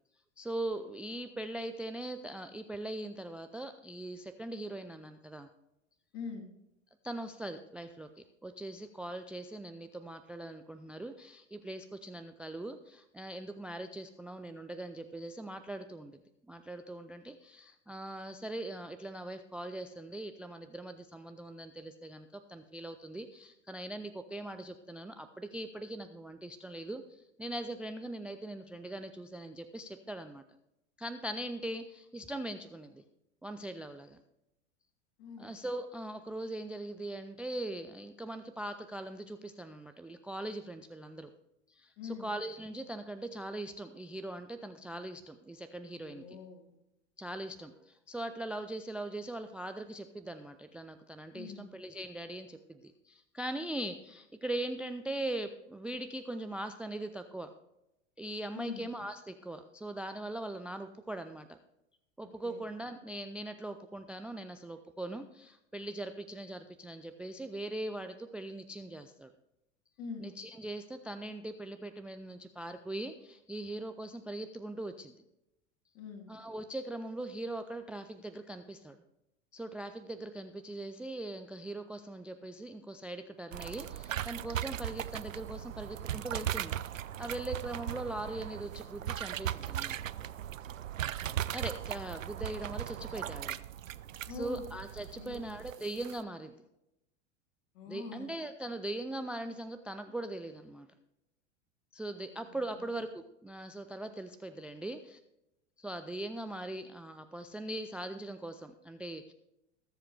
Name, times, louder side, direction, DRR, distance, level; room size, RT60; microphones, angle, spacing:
voice 1, 0.4-5.5 7.0-16.2 16.5-30.4 31.0-33.0 33.4-34.2 35.4-41.3 41.7-46.4 47.2-57.5 58.2-61.6 62.2-69.3 70.2-75.1 76.3-79.0 79.5-86.7 87.2-90.0 91.5-93.6 94.3-96.6 97.9-100.9 101.9-105.2 105.8-109.3, right 1 dB, 5° right, 10 dB, 0.3 m, -41 dB
voice 2, 6.1-6.5 35.2-35.5 42.0-42.3 46.1-46.8 51.3-51.7 58.5-58.9 62.2-62.6 70.0-70.3 75.9-76.3 94.3-94.7 95.1-95.5 97.7-98.3 102.2-102.9, left 4 dB, 55° left, 3 dB, 2.8 m, -44 dB
sound 1, 83.5-96.2, right 11 dB, 85° right, 0.5 m, -38 dB
20.0 x 7.5 x 3.3 m, 0.87 s
figure-of-eight pair, 90°, 38 cm